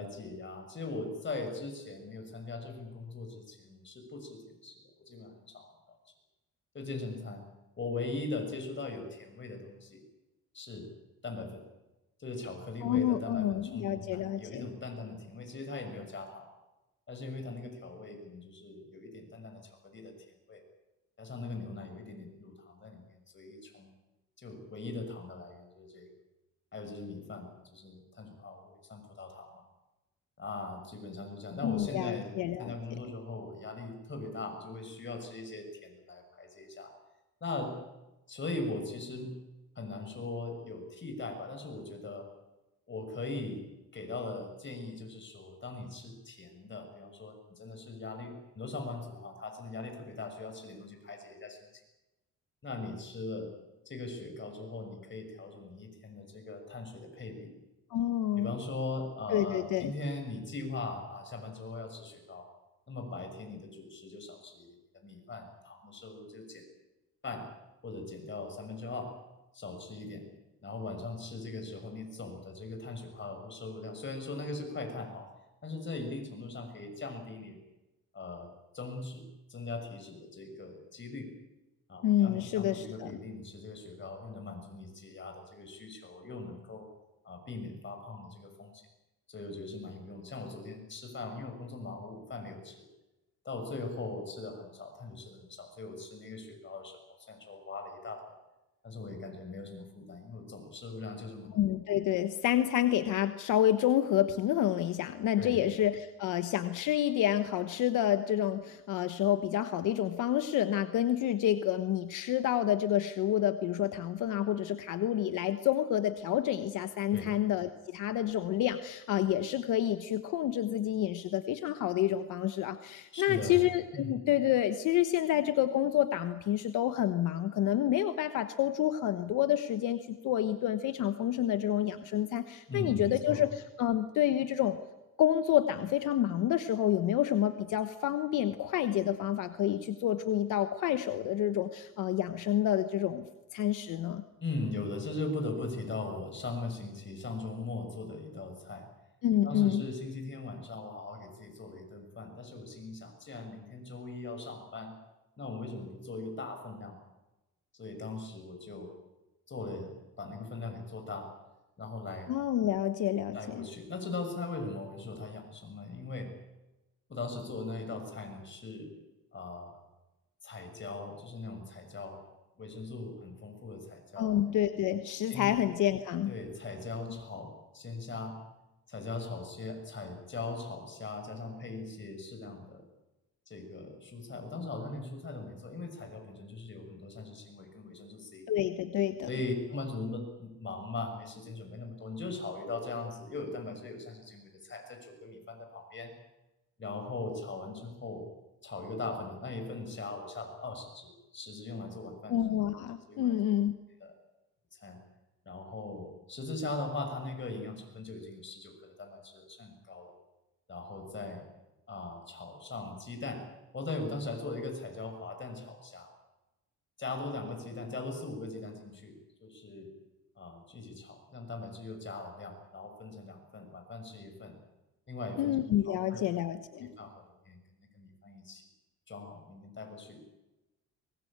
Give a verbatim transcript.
解压。其实我在之前没有参加这份工作之前，我是不吃甜食的，我基本上很少很少吃。就健身餐，我唯一的接触到有甜味的东西是蛋白粉，就是巧克力味的哦蛋白粉哦，了解冲牛奶，了解。有一种淡淡的甜味，其实它也没有加糖，但是因为它那个调味可能就是有一点淡淡的巧克力的甜味，加上那个牛奶有一点点乳糖在里面，所以一冲就唯一的糖的来源就是这个。还有就是米饭嘛，就是碳水化合物算葡萄糖嘛，啊，基本上就这样。但我嗯，现了解在参加工作了解。之后，我压力特别大，就会需要吃一些甜的来排解一下。那所以，我其实很难说有替代吧，但是我觉得我可以给到的建议就是说，当你吃甜的，比方说你真的是压力，很多上班族哈，他真的压力特别大，需要吃点东西排解一下心情。那你吃了这个雪糕之后，你可以调整你一天的这个碳水的配比。比方哦，说，对对呃，今对。天你计划啊下班之后要吃雪糕，那么白天你的主食就少吃一点，你的米饭糖的摄入就减半或者减掉三分之二，少吃一点。然后晚上吃这个时候，你总的这个碳水化合物摄入量，虽然说那个是快碳哦，但是在一定程度上可以降低你呃增脂、增加体脂的这个几率。啊，这样嗯，你是的这样的一是的。个比例，你吃这个雪糕又能满足你解压的这个需求，又能够啊避免发胖的这个风险，所以我觉得是蛮有用的。像我昨天吃饭，因为我工作忙，我午饭没有吃，到最后吃的很少，碳水吃的很少，所以我吃那个雪糕的时候，虽然说挖了一大坨，但是我也感觉没有什么负担，因为我总摄入量就这么多。嗯，对对，三餐给它稍微中和平衡了一下，那这也是，对。呃，想吃一点好吃的这种，呃，时候比较好的一种方式。那根据这个你吃到的这个食物的，比如说糖分啊，或者是卡路里来综合地调整一下三餐的对。其他的这种量，啊，也是可以去控制自己饮食的非常好的一种方式啊。是的，那其实嗯，对对嗯。对，其实现在这个工作党平时都很忙，可能没有办法抽出很多的时间去做一顿非常丰盛的这种养生餐。那你嗯，没觉得就是，错。呃，对于这种工作党非常忙的时候，有没有什么比较方便快捷的方法，可以去做出一道快手的这种，呃，养生的这种餐食呢？嗯，有的，这就不得不提到我上个星期上周末做的一道菜。嗯当时是嗯。星期天晚上，我好好给自己做了一顿饭，但是我心里想，既然明天周一要上班，那我为什么不做一个大分量的？所以当时我就做了把那个分量给做大，然后来哦，了解了解。带过去。那这道菜为什么我会说它养生呢？因为我当时做的那一道菜呢是，呃，彩椒，就是那种彩椒，维生素很丰富的彩椒。嗯，对对，食材很经健康。对，彩椒炒鲜虾，彩椒炒鲜彩椒炒虾，加上配一些适量的这个蔬菜。我当时好像连蔬菜都没做，因为彩椒本身就是有很多膳食纤维跟维生素 C。对的对的。所以上班族们忙嘛，没时间准备那么多，你就炒一道这样子，又有蛋白质又有膳食纤维的菜，再煮个米饭在旁边。然后炒完之后，炒一个大份的，那一份虾我下了二十只，十只用来做晚饭吃，十哇，只用来做嗯嗯。别的午餐。然后十只虾的话，它那个营养成分就已经有十九克的蛋白质了，是很高的。然后再，啊，炒上鸡蛋，哦对，我当时还做了一个彩椒滑蛋炒虾，加多两个鸡蛋，加多四五个鸡蛋进去，就是，啊，一起炒，这样蛋白质又加了量，然后分成两份，晚饭吃一份，另外一份就是嗯，了解了解。放在那个鸡饭盒里面，跟那个米饭一起装好，明天带过去。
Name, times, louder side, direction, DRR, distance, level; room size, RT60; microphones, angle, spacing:
voice 1, 0.0-6.0 6.7-7.5 7.8-10.0 10.5-10.9 11.2-11.6 12.2-16.5 17.1-20.2 20.5-20.6 21.2-23.9 24.4-26.1 26.7-29.6 30.4-36.9 37.4-37.8 38.3-39.4 39.7-42.3 42.9-43.6 43.9-51.7 52.6-53.5 53.8-57.5 58.3-62.5 62.9-64.7 65.0-66.6 67.2-67.5 67.8-69.2 69.5-70.3 70.6-75.3 75.6-77.6 78.1-81.3 81.9-86.9 87.2-88.8 89.3-92.9 93.4-98.3 98.8-101.5 105.4-105.6 117.1-117.3 123.1-123.7 123.9-124.1 132.7-133.4 144.4-148.9 149.4-155.0 155.4-157.0 157.7-158.9 159.5-161.3 161.8-162.3 163.3-166.3 167.1-168.9 169.3-169.8 170.4-172.2 172.6-174.3 175.3-175.5 176.3-178.4 178.9-182.9 183.5-188.4 189.2-196.1 196.8-198.3 198.6-202.4 203.1-203.4 204.0-204.1 204.7-205.0 205.5-210.1 210.7-211.4 211.9-213.5 213.7-216.1 217.0-219.9 220.4-224.6 225.1-225.6 225.8-226.2 226.7-227.6 227.9-228.7 229.1-230.3, left 3 dB, 40° left, 6 dB, 6.3 m, -40 dB
voice 2, 12.8-14.7 31.6-32.7 57.9-58.5 59.3-59.9 82.0-83.1 101.5-133.5 133.8-134.8 135.2-143.3 143.5-144.2 149.2-149.8 162.3-163.7 174.2-176.3 188.5-189.3 202.3-203.8 225.4-226.9, left 12 dB, 80° left, 10 dB, 1.2 m, -29 dB
23.5 x 21.5 x 8.7 m, 1.0 s
cardioid pair, 90°, 30 cm